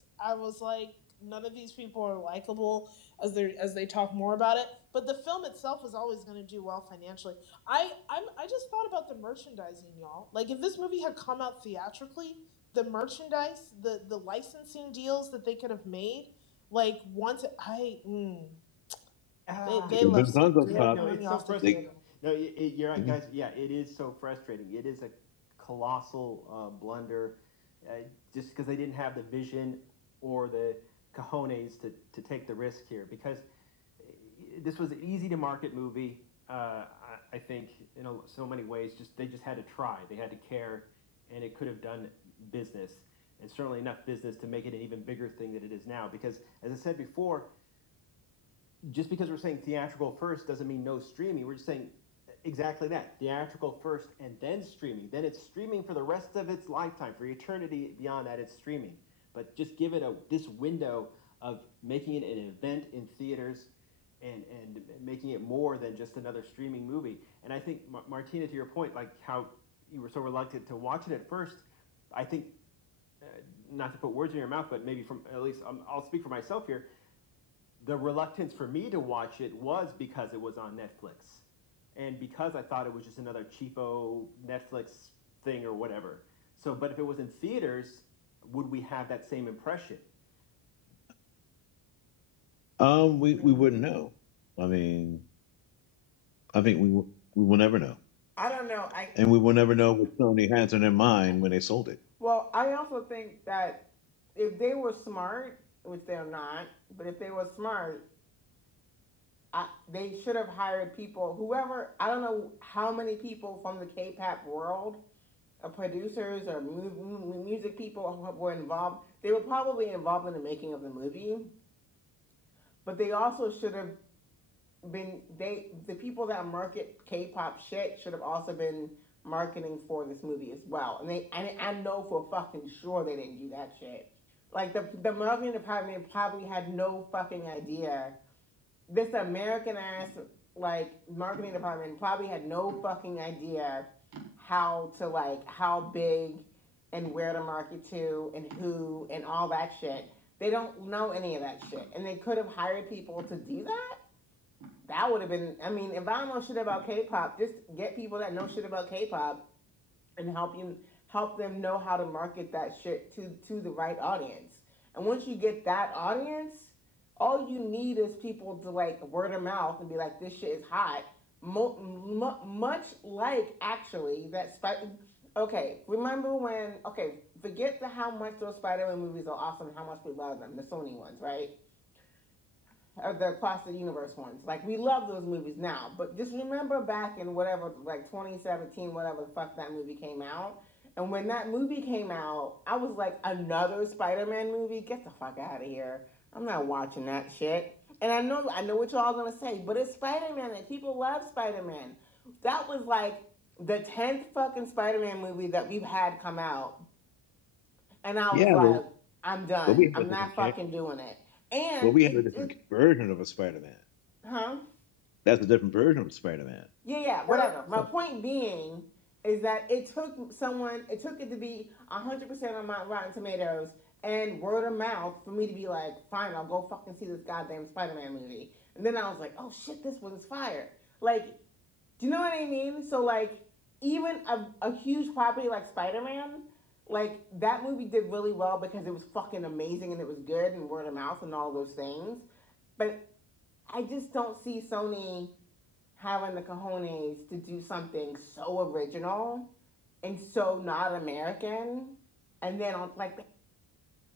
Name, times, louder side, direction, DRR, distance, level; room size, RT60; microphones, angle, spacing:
voice 1, 0.2-0.9 1.2-2.8 3.2-4.7 4.9-12.3 12.7-16.3 16.7-18.6 19.7-21.4 21.7-21.8 217.3-217.5, left 13 dB, 85° left, 11 dB, 1.9 m, -33 dB
voice 2, 19.5-20.0 20.7-21.8 22.2-25.1 25.6-27.3 27.8-29.8 30.2-30.8 31.1-33.4 34.0-36.2 36.5-40.8 41.3-42.1 42.4-43.0 43.4-47.4 48.8-51.9 52.3-59.0 59.3-63.7 64.2-69.5 69.9-71.5 72.1-72.5 73.2-77.1 77.8-81.4 82.0-85.1 85.4-86.2 86.6-88.0 88.4-90.0, left 10 dB, 50° left, 10 dB, 1.2 m, -36 dB
voice 3, 20.0-21.0 21.6-21.8 23.0-23.1 92.8-94.1 94.6-95.2 96.5-97.1 97.4-97.9 99.2-102.0 208.3-208.8 209.7-210.5 211.8-213.7 215.3-216.6, left 18 dB, 70° left, 17 dB, 0.6 m, -24 dB
voice 4, 93.4-93.8 98.4-99.1 102.2-103.8 104.4-105.5 105.8-108.0 109.5-115.0 115.6-121.5 122.9-123.9 124.8-128.9 129.2-134.0 134.5-138.1 138.9-140.3 140.6-143.8 144.4-146.4 146.9-150.0 150.4-154.0 154.9-159.4 160.2-160.8 161.1-164.5 164.9-166.7 167.2-171.1 171.4-175.0 175.4-177.2 177.4-181.5 183.0-190.5 191.0-196.0 196.3-197.7 198.0-201.9 202.4-203.1 203.6-206.7 208.0-208.8 209.2-211.1 211.5-212.5 214.2-214.6 216.8-218.8 219.2-221.6 221.9-223.7 224.0-228.5 228.8-230.7 231.0-231.3 232.0-233.3 233.8-236.4 236.9-242.2 242.8-243.0 243.7-245.3 246.0-249.4 250.0-251.9 252.4-253.2, left 1 dB, 5° left, 5 dB, 2.9 m, -34 dB
sound 1, 139.9-140.4 141.3-141.8 142.7-143.2 143.7-143.8 144.1-144.8 145.3-145.4 145.8-146.6 147.0-147.5 148.5-149.2 149.9-150.6 150.9-151.0 151.6-152.0 153.2-153.7 154.6-155.5 156.7-157.3 158.4-158.7, right 4 dB, 50° right, 7.6 m, -49 dB
17.0 x 16.0 x 4.6 m, 0.42 s
cardioid pair, 135°, 47 cm